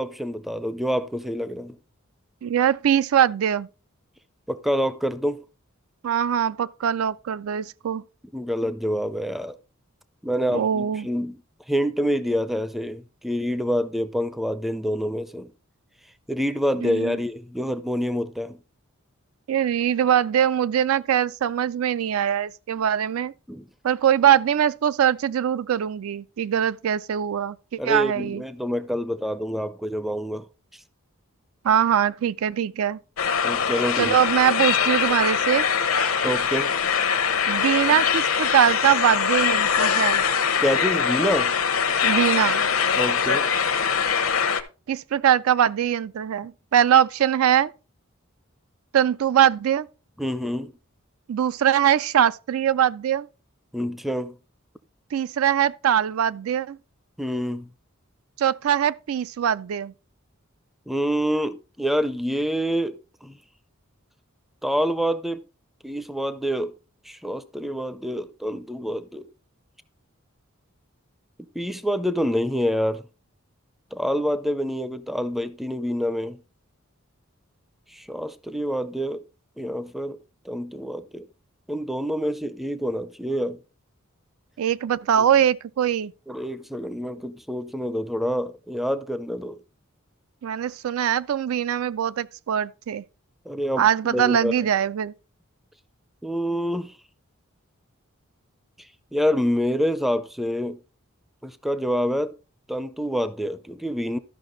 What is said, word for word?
Option बता दो जो आपको सही लग रहा है। यार पीस वाद्य। पक्का लॉक कर दूं? हाँ हाँ, पक्का लॉक कर दो इसको। गलत जवाब है यार। मैंने ओ। आपको ऑप्शन हिंट में ही दिया था ऐसे कि रीड वाद्य पंख वाद्य इन दोनों में से। रीड वाद्य है यार, ये जो हारमोनियम होता है। ये रीड वाद्य मुझे ना खैर समझ में नहीं आया इसके बारे में। पर कोई बात नहीं, मैं इसको सर्च जरूर करूंगी कि गलत कैसे हुआ, अरे क्या है ये। मैं तो मैं कल बता दूंगा आपको जब आऊंगा। हाँ हाँ, ठीक है ठीक है। तो चलो फिर। चलो अब मैं पूछती हूँ तुम्हारे से। ओके। वीणा किस प्रकार का वाद्य यंत्र है? क्या चीज? वीणा? वीणा ओके। किस प्रकार का वाद्य यंत्र है? पहला ऑप्शन है तंतु वाद्य। हम्म हम्म। दूसरा है शास्त्रीय वाद्य। अच्छा। तीसरा है ताल वाद्य। हम्म। चौथा है पीस वाद्य। हम्म यार ये ताल वाद्य, पीस वाद्य, शास्त्रीय वाद्य, तंतु वाद्य, पीस वाद्य तो नहीं है यार। ताल वाद्य भी नहीं है, कोई ताल बजती नहीं वीणा में। शास्त्रीय वाद्य या फिर तंतु वाद्य, इन दोनों में से एक होना चाहिए यार। एक बताओ, एक कोई। और एक सेकंड में कुछ सोचने दो, थोड़ा याद करने दो। मैंने सुना है तुम वीणा में बहुत एक्सपर्ट थे। अरे अब आज पता लग ही जाए फिर। हम्म यार मेरे हिसाब से इसका जवाब है तंतु वाद्य, क्योंकि वीणा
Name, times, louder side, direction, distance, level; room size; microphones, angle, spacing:
voice 1, 0.0-1.8 4.5-5.4 8.3-9.6 10.2-11.4 11.7-15.5 16.3-18.6 23.5-23.7 27.8-30.5 33.4-34.2 36.2-36.7 40.6-41.5 43.0-43.5 50.2-50.7 53.7-54.4 57.2-57.7 60.9-63.3 64.6-65.4 65.8-66.7 67.1-69.3 71.6-73.0 73.9-76.4 77.9-79.2 79.6-80.2 80.5-81.3 81.7-83.6 85.2-85.3 86.3-89.6 93.5-94.7 96.2-96.9 99.1-100.8 101.4-102.4 102.7-104.2, equal, ahead, 0.4 m, -27 dB
voice 2, 2.4-3.7 6.0-8.0 10.5-11.1 16.8-17.2 19.5-23.3 23.8-28.4 31.6-33.0 34.0-35.7 37.5-40.2 42.0-42.7 44.9-47.7 48.9-49.9 51.3-53.3 55.1-56.8 58.4-59.9 84.6-86.1 90.4-93.0 93.8-95.1, right 9 dB, 80° right, 0.4 m, -22 dB
sound 1, 33.2-44.6, left 7 dB, 75° left, 0.9 m, -22 dB
12.5 x 5.7 x 3.9 m
head